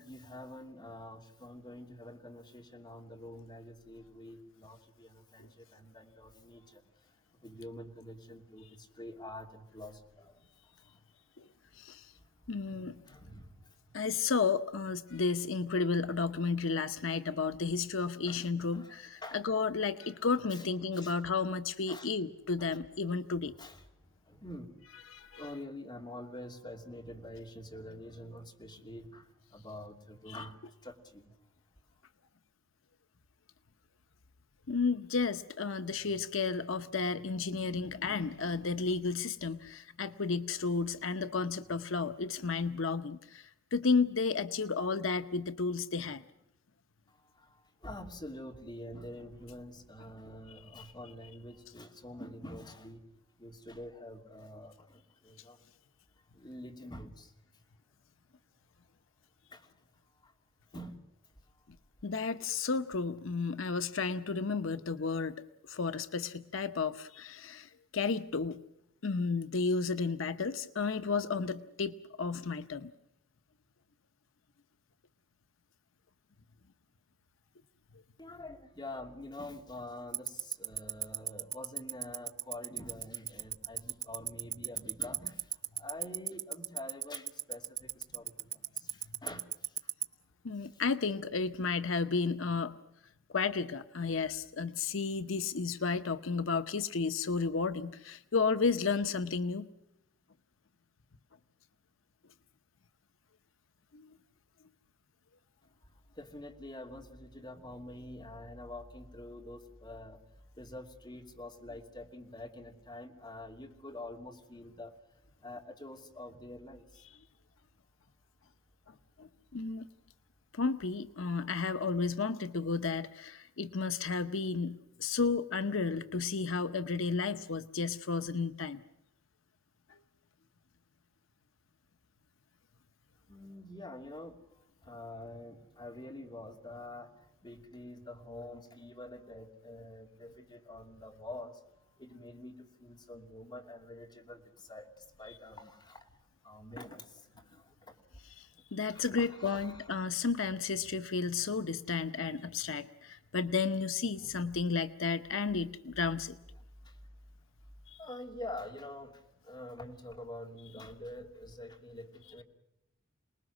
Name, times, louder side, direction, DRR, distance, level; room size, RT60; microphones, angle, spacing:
voice 1, 0.0-6.8 7.4-10.4 12.1-12.3 12.7-14.0 18.2-18.4 18.7-19.4 20.5-20.6 20.9-21.1 21.9-22.1 22.6-22.7 23.6-24.7 25.4-31.3 47.1-53.0 53.4-55.6 56.3-57.3 59.5-59.7 60.2-60.3 60.7-61.0 78.2-89.5 90.7-90.8 106.1-110.2 110.6-115.0 115.4-117.0 133.3-134.4 134.8-141.6 142.0-146.0 146.4-148.0 148.9-150.0 153.7-153.8 154.2-154.4 156.8-156.9 158.0-162.4, left 1 dB, 25° left, 3 dB, 2.9 m, -47 dB
voice 2, 11.8-12.1 12.5-13.0 13.9-23.5 25.1-25.5 34.7-46.2 50.8-50.9 62.0-65.3 65.7-68.6 69.0-72.9 90.4-92.7 93.3-99.7 103.9-104.0 119.2-119.8 120.5-128.8 148.4-156.4 157.9-158.0, left 4 dB, 80° left, 10 dB, 0.8 m, -32 dB
Tick-tock, 80.1-90.0, right 13 dB, 55° right, 1.2 m, -33 dB
28.5 x 20.5 x 6.3 m, 0.84 s
head